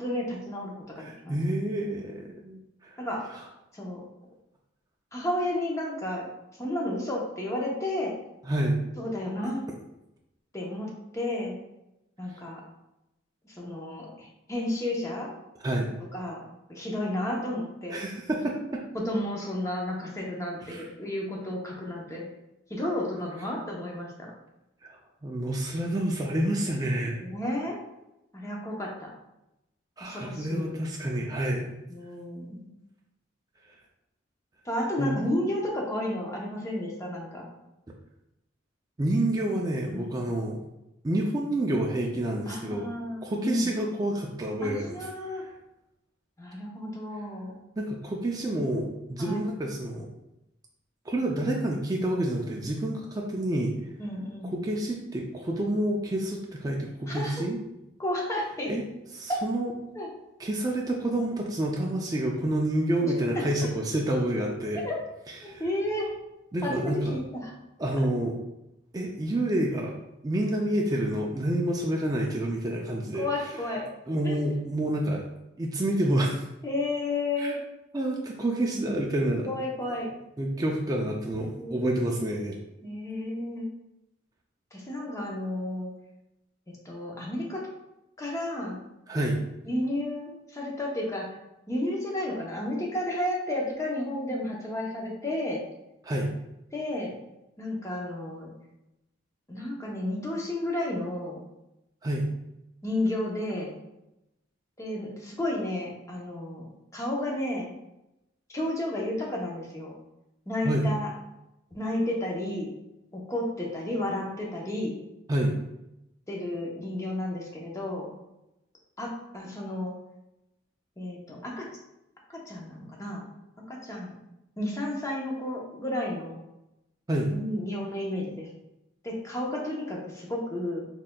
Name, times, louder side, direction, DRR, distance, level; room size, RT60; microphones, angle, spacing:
voice 1, 0.0-1.4 3.0-3.2 3.7-4.0 5.1-6.3 6.6-8.1 9.0-9.6 10.5-11.6 12.2-12.6 13.5-15.3 16.1-16.4 16.7-18.0 18.9-22.3 22.7-24.3 27.2-27.8 28.3-29.1 30.0-30.7 31.9-32.7 34.6-37.5 39.9-40.2 42.5-43.8 44.6-45.4 46.4-47.6 49.2-49.5 54.0-54.5 57.1-57.4 58.0-58.7 59.9-60.1 63.0-63.4 64.8-65.0 65.4-66.1 66.6-67.5 73.1-73.9 74.2-74.4 76.6-77.6 79.5-80.1 81.6-82.2 82.8-83.7 84.7-85.9 86.7-87.6 88.2-88.8 89.7-91.3 91.7-95.6 96.7-97.2 97.6-98.5 99.5-101.4 102.8-103.8 104.8-106.7 106.9-107.7 108.5-110.0 110.5-111.1 111.7-112.7 113.1-115.0 116.3-118.2 119.0-119.9 121.0-121.7 122.5-123.2 123.7-124.1 124.6-126.3 127.3-128.5 129.0-130.9, left 1 dB, 15° left, -2 dB, 0.7 m, -32 dB
voice 2, 1.0-3.0 3.3-3.4 8.4-8.8 15.6-15.9 17.9-18.8 20.6-20.8 24.8-24.9 25.2-27.2 30.0-31.7 35.0-35.1 39.0-40.6 41.0-42.9 43.2-45.1 47.8-50.1 51.1-53.7 54.5-57.6 58.7-58.8 59.1-59.7 60.4-64.8 65.3-65.6 66.5-67.1 67.8-68.3 68.9-70.0 70.2-73.5 74.1-75.2 75.6-76.4 77.4-77.6 77.9-79.5 80.4-82.6 89.1-89.4 96.0-96.3 102.0-102.2 110.6-110.9 115.3-115.6 127.1-127.3, right 1 dB, 20° right, -1 dB, 0.4 m, -28 dB
4.0 x 3.7 x 2.2 m, 0.90 s
head